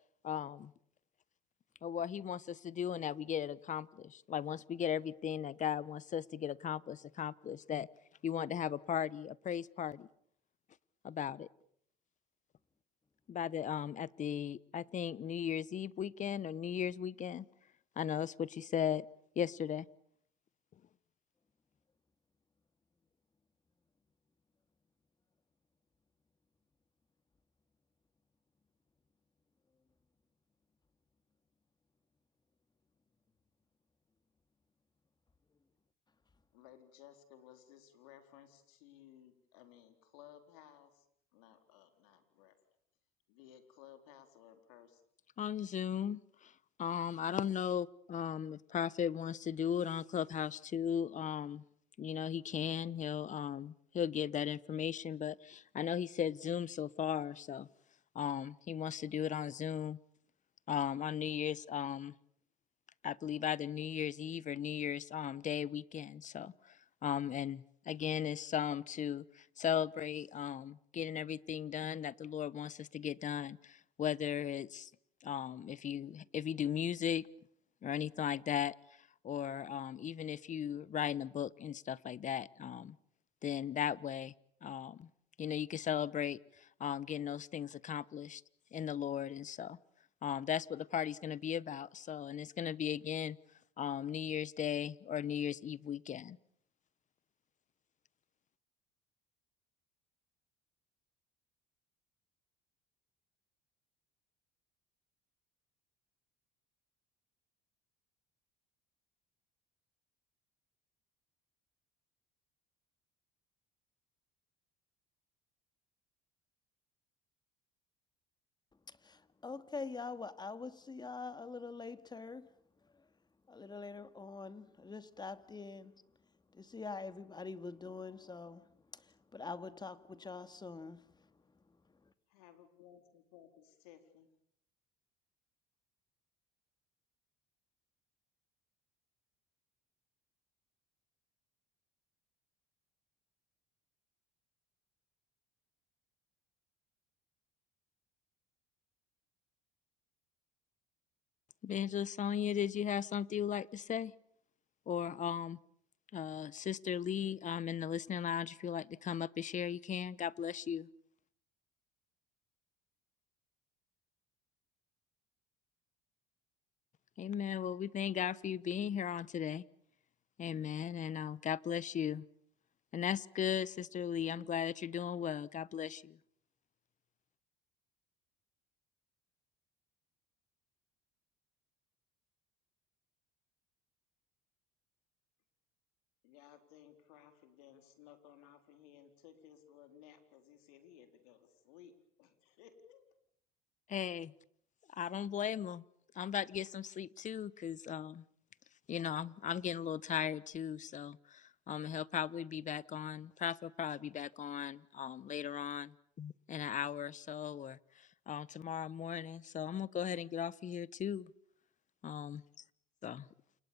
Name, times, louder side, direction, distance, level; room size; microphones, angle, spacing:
voice 1, 0.2-0.7 1.8-7.9 8.2-10.1 11.0-11.5 13.3-17.5 18.0-19.0 19.4-19.8 45.4-46.5 46.8-51.6 52.0-57.7 58.1-60.0 60.7-62.1 63.0-74.9 75.2-77.3 77.8-78.7 79.2-83.0 83.4-84.3 84.6-85.1 85.4-88.4 88.7-89.8 90.2-93.4 93.8-96.4 151.6-154.1 154.9-155.6 156.1-160.9 167.2-169.6 170.4-172.2 172.9-176.2 193.9-194.3 194.9-195.8 196.1-198.2 198.9-211.3 212.0-212.4 213.0-213.3, left 9 dB, 40° left, 1.1 m, -37 dB
voice 2, 36.5-41.1 41.3-42.5 43.3-45.0 132.3-134.3 186.2-193.1, left 11 dB, 85° left, 4.2 m, -59 dB
voice 3, 119.0-122.5 123.5-126.0 126.5-131.1, left 4 dB, 20° left, 2.3 m, -45 dB
29.5 x 28.0 x 7.2 m
supercardioid pair, 80°, 19 cm